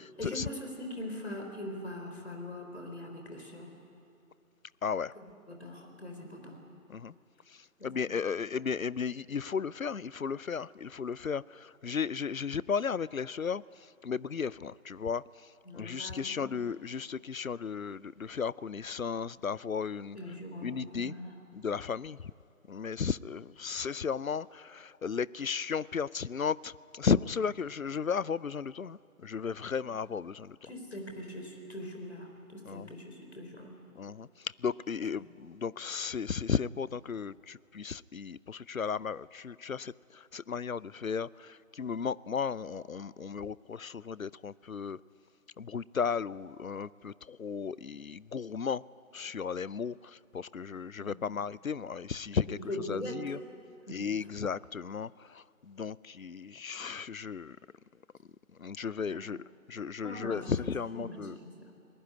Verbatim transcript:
Et je pense aussi qu'il va, qu'il va falloir parler avec le chef. Ah ouais. Très important. Mm-hmm. Eh bien, euh, eh bien, eh bien, il faut le faire, il faut le faire, il faut le faire. J'ai, j'ai, j'ai parlé avec les sœurs, mais brièvement, tu vois. Juste question de, juste question de, de, de faire connaissance, d'avoir une, une idée de la famille. Mais euh, sincèrement, les questions pertinentes, c'est pour cela que je, je vais avoir besoin de toi. Hein. Je vais vraiment avoir besoin de toi. Tu sais que je suis toujours là. Tu sais mmh. que je suis toujours là. Mmh. Donc, et, donc c'est, c'est, c'est important que tu puisses, et, parce que tu as, la, tu, tu as cette, cette manière de faire qui me manque. Moi, on, on, on me reproche souvent d'être un peu brutal ou un peu trop et gourmand sur les mots, parce que je ne vais pas m'arrêter, moi, et si j'ai quelque chose à dire, exactement, donc je, je vais, je, je, je, je vais sincèrement te...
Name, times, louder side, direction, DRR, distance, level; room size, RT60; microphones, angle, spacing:
voice 1, 0.2-3.7 5.5-6.6 7.8-7.9 15.6-16.5 20.1-21.3 30.6-33.7 51.0-51.2 52.7-53.2 53.9-54.0 59.0-59.3 60.0-61.7, left 1 dB, 45° left, 3 dB, 4.2 m, -42 dB
voice 2, 4.8-5.1 6.9-7.1 7.5-20.2 20.6-21.1 21.5-22.3 22.7-30.7 32.6-32.9 34.0-45.0 45.6-48.8 49.1-52.6 52.9-53.4 53.9-57.6 58.6-61.4, left 6 dB, 70° left, 22 dB, 0.6 m, -35 dB
21.5 x 19.0 x 9.5 m, 2.5 s
figure-of-eight pair, 170°, 43 cm